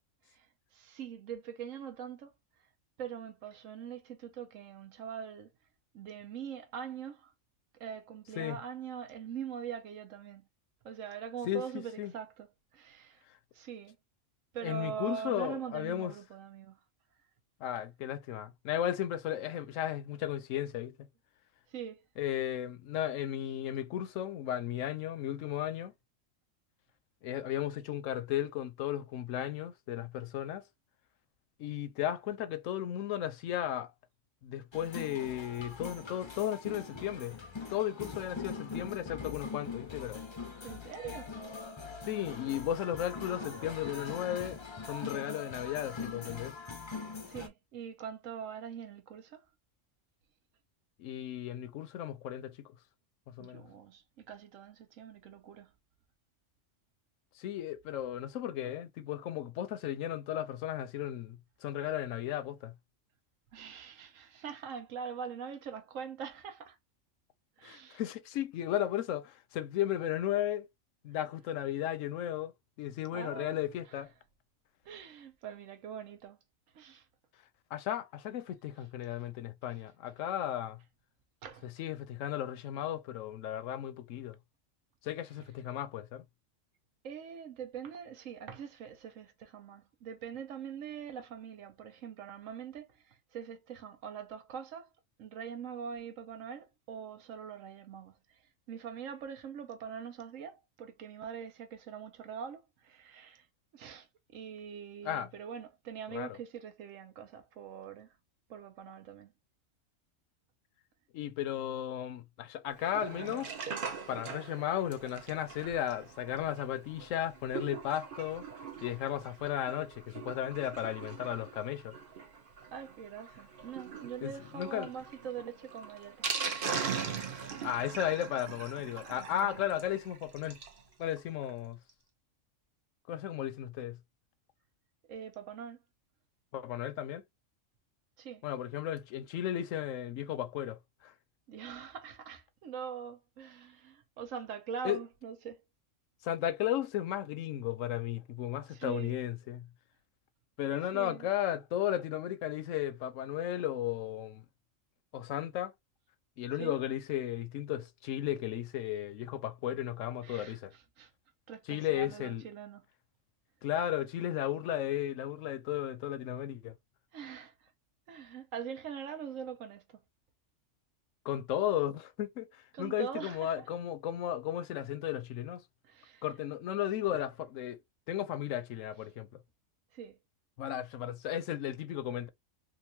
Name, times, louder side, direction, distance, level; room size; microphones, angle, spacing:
voice 1, 0.7-2.3 3.0-5.5 5.9-7.3 7.8-10.4 10.8-12.5 12.7-13.2 13.5-14.0 14.5-16.8 21.7-22.0 40.6-41.5 47.3-49.4 53.4-55.7 63.5-66.8 67.6-68.0 73.1-73.7 74.9-76.4 76.7-77.1 81.4-81.7 87.0-94.9 95.2-98.4 98.7-103.5 103.7-104.1 104.3-108.1 108.5-109.3 122.7-127.1 135.1-135.8 138.2-138.4 141.5-145.6 148.7-149.2 150.9-151.3 156.6-156.7 160.2-161.1 161.5-162.8 167.1-167.5 168.1-169.8 172.7-173.7 175.8-176.2 179.9-180.2, right 8 dB, 90° right, 1.1 m, -43 dB
voice 2, 14.6-16.1 17.6-20.9 22.2-25.9 27.2-30.6 31.6-33.9 34.4-37.4 37.7-40.2 42.1-44.6 44.8-46.5 51.0-52.7 53.3-53.6 57.4-62.7 67.6-70.7 71.0-72.5 72.8-74.1 77.7-80.8 81.6-84.4 85.0-86.2 105.0-105.3 106.1-106.4 111.1-113.5 114.1-118.4 118.8-121.9 124.2-124.9 127.6-130.6 131.0-131.8 133.1-134.0 136.5-137.2 138.4-141.1 144.8-145.0 146.2-149.7 150.6-154.4 155.1-155.7 156.4-160.7 161.7-162.4 163.6-166.7 171.3-175.6 176.2-177.8 178.1-179.3 180.6-182.3, left 11 dB, 80° left, 0.9 m, -35 dB
sound 1, 34.7-47.5, left 5 dB, 40° left, 0.4 m, -42 dB
Sink (filling or washing), 112.8-130.8 131.2-131.3 131.4-131.5 131.9-132.0, right 6 dB, 50° right, 0.8 m, -41 dB
3.7 x 2.5 x 2.7 m
omnidirectional pair, 1.3 m